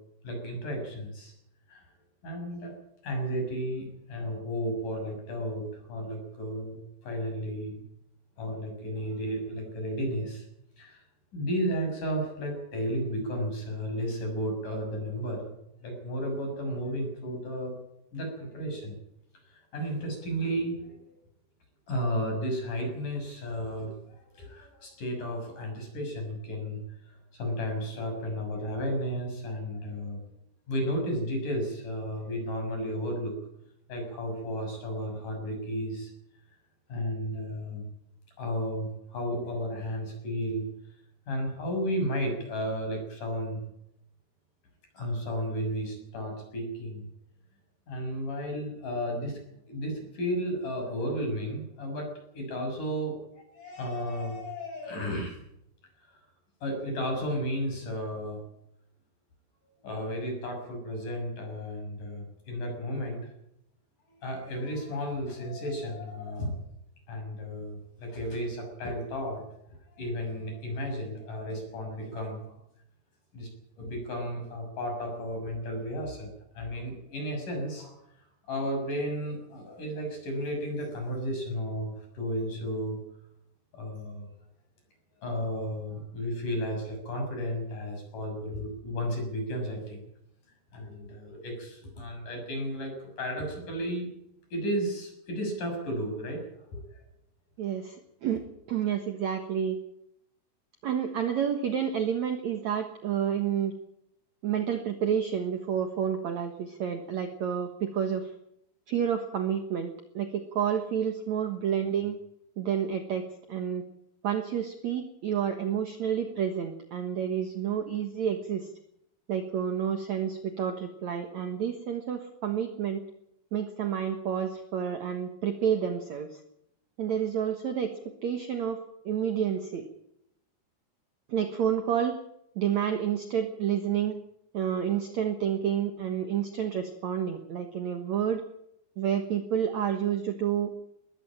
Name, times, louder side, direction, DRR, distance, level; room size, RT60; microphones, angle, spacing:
voice 1, 0.2-1.3 1.7-1.8 2.2-2.8 3.0-6.8 7.0-7.8 8.4-10.5 10.8-11.0 11.3-15.5 15.8-17.7 18.1-19.0 19.5-21.0 21.9-23.9 24.3-30.2 30.7-33.3 33.9-36.1 36.9-37.9 38.4-40.6 41.3-43.6 44.9-47.1 47.9-49.4 49.7-55.4 56.1-56.2 56.6-58.4 59.8-63.2 64.2-66.6 67.1-69.4 69.7-72.6 73.3-78.0 78.4-83.0 83.7-84.3 85.2-90.0 90.7-94.1 94.5-96.4 96.7-97.0, equal, 45° left, 3 dB, 8.0 m, -33 dB
voice 2, 97.6-99.8 100.8-103.7 104.4-108.3 108.9-112.2 112.6-113.2 113.5-113.8 114.2-118.7 119.3-123.0 123.5-126.4 127.0-127.9 128.2-128.8 129.1-129.9 131.3-132.2 132.6-134.2 134.5-138.4 139.0-140.7, right 8 dB, 60° right, 7 dB, 2.0 m, -29 dB
21.0 x 13.5 x 8.9 m, 0.77 s
omnidirectional pair, 4.9 m